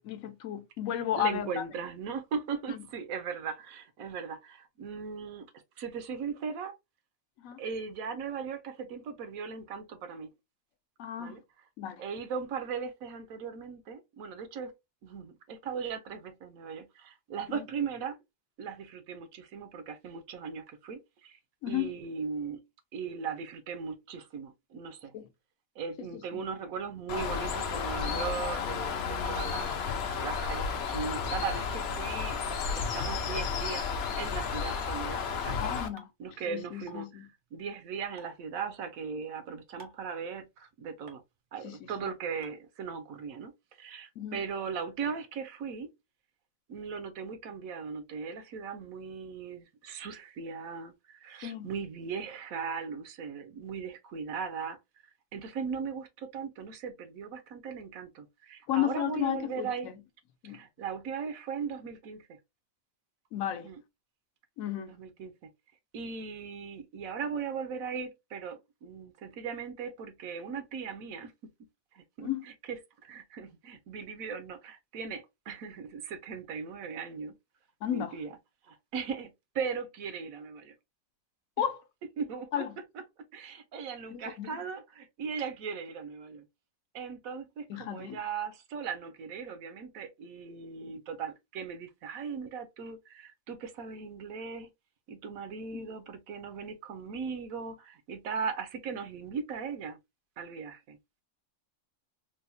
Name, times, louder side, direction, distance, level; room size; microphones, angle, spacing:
voice 1, 0.0-1.6 2.7-2.8 7.4-7.6 11.0-11.4 11.8-12.0 17.5-17.6 21.6-21.9 25.1-25.3 26.1-26.4 35.6-37.3 41.6-42.1 44.2-44.4 51.4-51.7 58.7-59.9 60.4-60.6 63.3-63.7 64.6-64.9 72.2-72.4 77.8-78.1 81.6-81.8 82.5-82.7 84.1-84.5 87.7-88.2 95.7-95.8, left 11 dB, 80° left, 1.0 m, -34 dB
voice 2, 1.1-5.5 5.8-6.7 7.6-10.3 11.2-11.4 12.0-14.7 15.0-18.2 18.6-21.4 21.7-22.6 22.9-25.1 25.8-29.7 30.1-32.4 32.7-35.8 36.2-41.2 41.5-43.5 43.8-45.9 46.7-54.8 55.3-59.9 60.4-62.4 63.6-63.8 64.8-65.5 65.9-71.3 71.9-77.4 77.9-78.4 78.6-80.7 81.6-81.7 82.2-82.6 83.3-86.5 86.9-94.7 95.1-100.0 100.4-101.0, right 6 dB, 85° right, 1.1 m, -38 dB
Bird, 27.1-35.9, left 6 dB, 60° left, 0.7 m, -32 dB
Meinl Clave, 36.0-36.1 36.9-37.0 38.2-38.3 39.8-40.0 41.1-41.2 42.4-42.5, equal, 50° right, 0.6 m, -48 dB
3.9 x 2.1 x 2.6 m
omnidirectional pair, 1.4 m